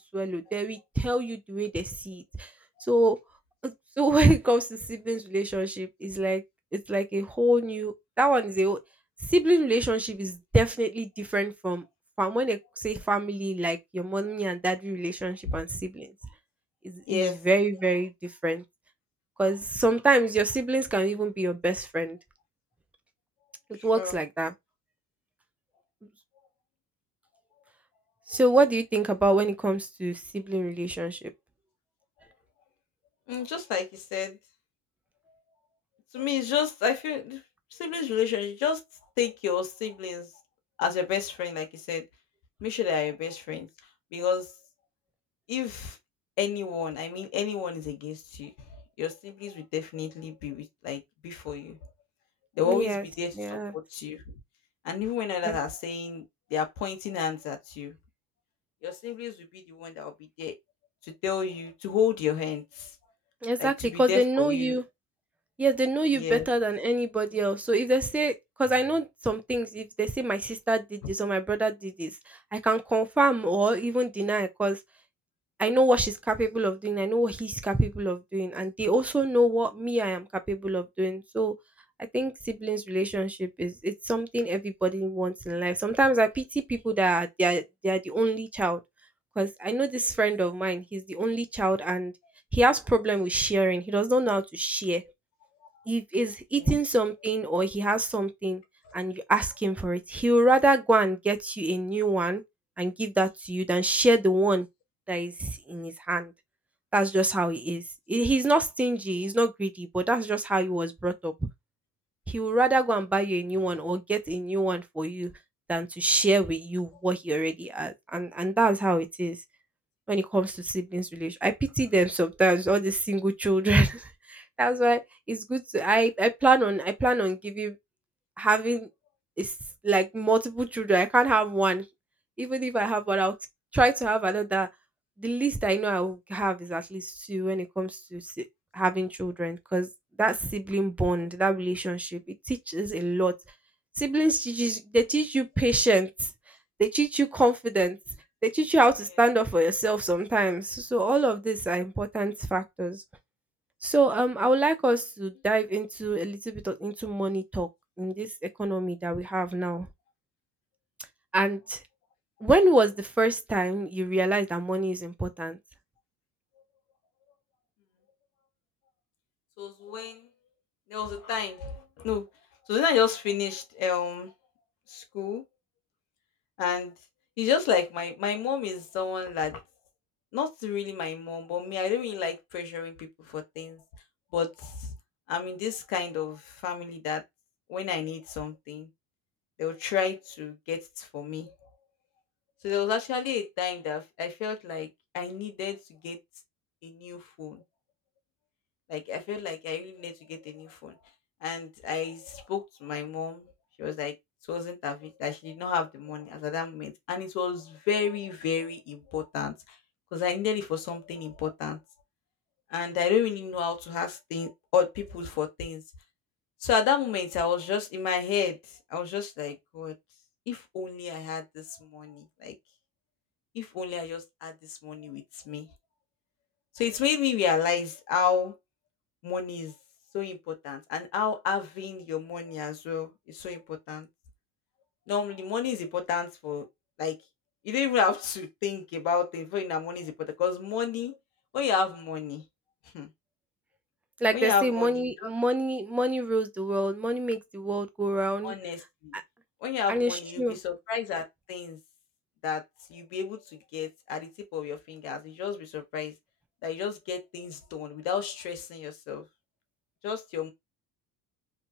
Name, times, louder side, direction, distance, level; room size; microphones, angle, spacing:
voice 1, 0.1-2.5 2.9-3.2 3.6-6.4 6.7-8.8 9.3-11.8 12.2-16.1 16.8-18.6 19.4-22.2 23.8-24.5 28.3-31.2 52.7-53.0 53.4-53.7 55.4-55.6 63.4-64.8 65.6-74.8 75.6-81.5 82.1-88.8 89.4-92.1 92.5-95.0 95.9-98.6 98.9-102.4 102.8-104.7 105.1-106.3 106.9-107.8 108.1-111.3 112.3-115.3 115.7-119.4 120.1-127.7 128.4-128.9 129.4-129.5 129.8-131.8 132.4-133.3 133.7-134.7 135.2-138.5 138.7-139.9 140.2-142.2 142.5-143.3 144.0-146.1 146.8-148.0 148.4-153.0 153.8-157.7 158.0-158.3 158.6-159.9 161.3-161.8 162.4-165.6 244.2-248.5 249.1-249.2 249.9-250.6, right 2 dB, 5° right, 0.3 m, -26 dB
voice 2, 17.1-17.4 23.7-24.2 33.3-34.4 36.1-37.4 37.7-38.8 39.2-40.3 40.8-42.0 42.6-43.7 44.1-44.5 45.5-46.0 46.4-48.5 49.0-51.8 52.6-54.3 54.8-56.2 56.5-58.0 58.8-60.1 60.4-60.5 61.0-62.9 63.6-64.8 66.1-66.5 96.6-96.8 98.9-99.0 169.6-170.3 170.9-172.3 172.7-174.3 174.9-175.4 176.6-176.9 177.4-179.6 180.3-183.8 184.3-184.9 185.3-187.2 187.7-188.9 189.6-191.5 192.6-194.9 195.1-195.8 196.0-196.2 196.8-197.6 198.9-201.0 201.4-203.5 203.8-204.2 204.5-209.5 210.1-211.8 212.7-215.8 216.6-218.6 218.9-219.9 220.5-222.6 223.5-225.7 226.8-228.5 229.2-229.7 230.1-234.1 235.1-236.7 237.0-237.2 237.6-241.2 241.5-242.4 242.9-243.1 244.3-245.3 248.4-249.2 249.6-251.8 252.4-252.6 252.9-253.4 253.7-256.1 256.6-259.2 260.0-260.5, left 7 dB, 70° left, 1.0 m, -31 dB
2.7 x 2.2 x 2.6 m
hypercardioid pair, 65°, 48 cm